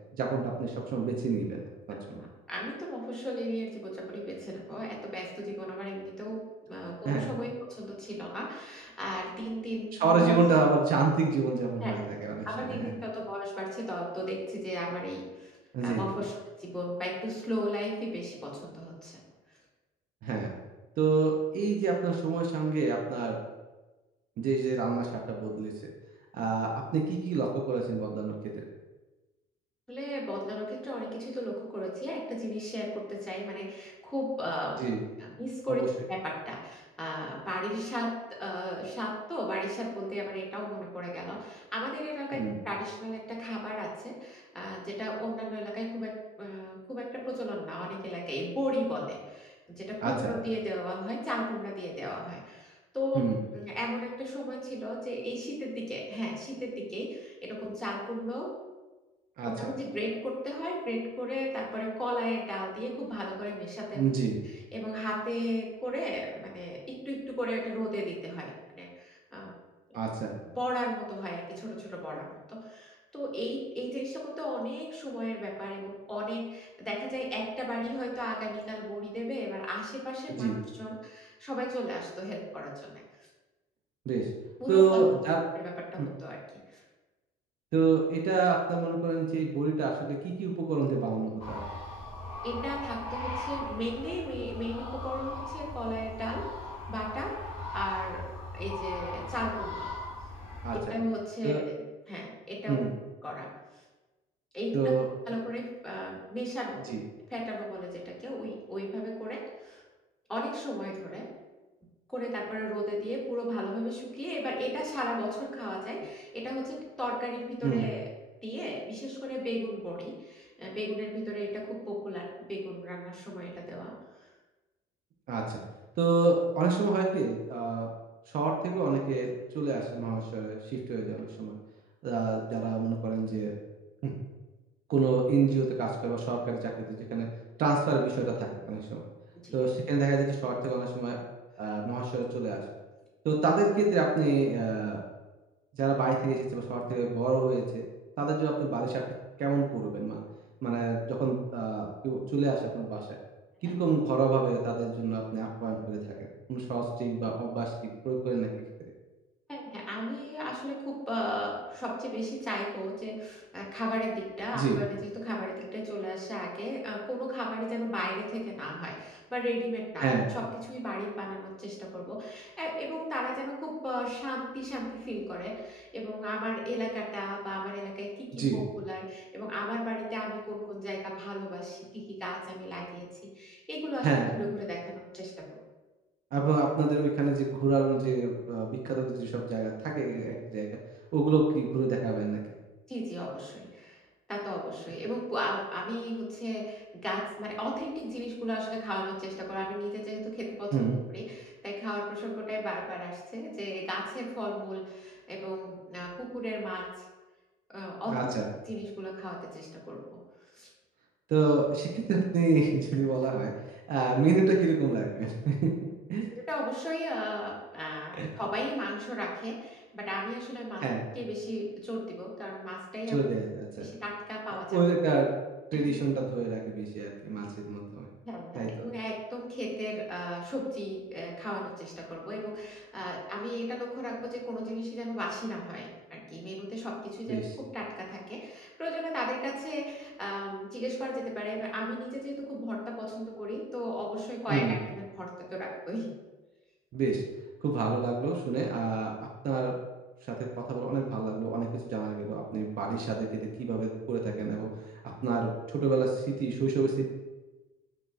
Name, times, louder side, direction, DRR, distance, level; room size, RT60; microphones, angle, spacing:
voice 1, 0.1-2.2 7.1-7.3 10.0-12.9 15.7-16.0 20.2-20.5 21.0-23.4 24.4-25.7 26.3-28.6 34.8-35.0 35.7-35.9 42.3-42.6 50.0-50.3 53.1-53.4 59.4-59.5 63.9-64.4 69.9-70.3 80.4-80.6 84.1-84.3 84.7-85.4 86.0-86.1 87.7-91.6 100.6-100.8 101.4-101.6 102.7-102.9 104.7-105.1 106.8-107.0 117.6-117.9 125.3-125.6 126.0-127.9 128.3-131.6 132.0-133.5 134.0-134.1 134.9-137.3 137.6-139.0 139.5-141.2 141.6-142.6 143.2-145.0 145.7-147.8 148.2-149.0 149.4-150.2 150.6-153.2 153.6-157.7 158.0-158.5 164.5-164.8 170.0-170.3 178.4-178.6 184.0-184.3 186.3-190.8 191.1-192.6 200.7-201.0 208.1-208.4 211.3-213.5 213.9-216.4 218.2-218.3 220.8-221.0 223.1-223.9 224.7-225.3 225.7-228.1 228.5-228.9 237.3-237.5 244.5-244.8 246.9-247.2 247.6-249.1 249.4-249.7 250.2-250.4 250.7-254.7 255.2-257.1, right 4 dB, 60° right, 1 dB, 0.5 m, -28 dB
voice 2, 2.5-10.6 11.8-11.9 12.4-15.5 15.8-16.3 16.6-19.2 29.9-34.8 35.2-35.8 36.1-53.2 53.5-58.5 59.5-64.0 64.7-69.5 69.9-70.0 70.5-80.5 80.8-83.3 84.6-85.0 85.5-86.4 86.7-86.8 92.4-97.4 97.7-98.3 98.5-99.9 100.7-101.6 102.1-102.8 103.2-103.8 104.5-104.9 105.3-106.8 107.3-109.8 110.3-111.3 112.1-118.1 118.4-124.3 139.4-139.5 153.6-153.8 159.5-183.1 183.3-185.6 192.9-194.0 194.3-200.8 201.1-207.1 207.7-208.3 208.7-210.2 210.5-210.7 216.3-220.8 221.1-223.2 223.8-224.8 225.7-226.0 227.3-227.4 228.2-246.2, equal, 5° left, -5 dB, 1.2 m, -36 dB
sound 1, 91.4-100.8, left 2 dB, 35° left, 1.4 m, -39 dB
5.9 x 2.2 x 2.4 m, 1.1 s
cardioid pair, 110°, 17 cm